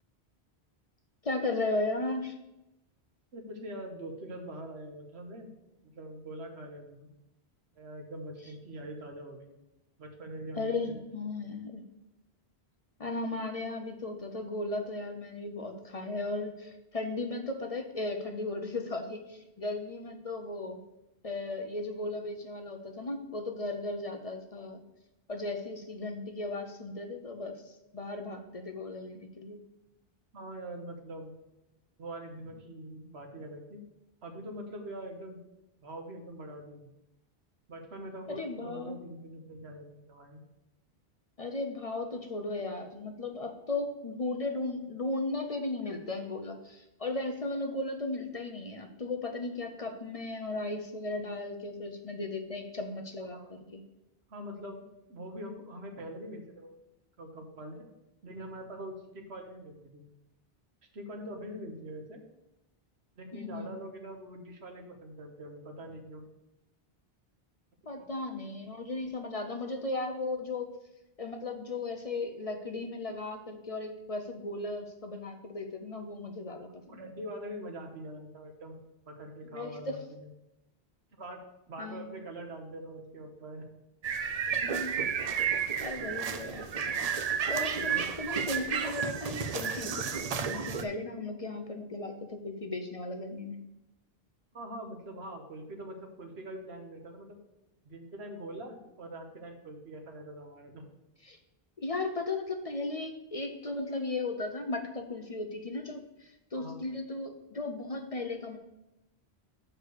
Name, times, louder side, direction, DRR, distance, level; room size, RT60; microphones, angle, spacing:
voice 1, 1.2-2.4 10.5-11.8 13.0-20.8 21.2-24.8 25.3-29.6 38.4-39.0 41.4-53.4 53.7-53.8 63.3-63.7 67.9-70.7 71.2-77.1 79.5-80.0 81.8-82.1 84.6-85.0 85.4-85.5 85.8-86.7 87.5-90.0 90.5-93.6 101.2-101.4 101.8-108.6, left 2 dB, 40° left, 5 dB, 0.6 m, -36 dB
voice 2, 3.3-5.5 5.8-7.1 7.7-9.5 10.0-11.0 30.3-31.3 32.0-33.8 34.2-35.4 35.8-36.9 37.7-40.4 53.3-53.5 54.3-56.8 57.2-57.9 58.2-60.1 60.9-62.2 63.2-66.2 68.0-68.1 76.9-78.8 79.1-80.3 81.1-83.7 86.2-86.9 87.8-88.1 94.5-97.4 97.8-100.9 106.5-106.8, right 1 dB, 85° right, 3 dB, 1.5 m, -43 dB
sound 1, 84.0-90.8, right 7 dB, 50° right, 0.5 m, -32 dB
6.6 x 4.8 x 6.4 m, 0.92 s
omnidirectional pair, 1.1 m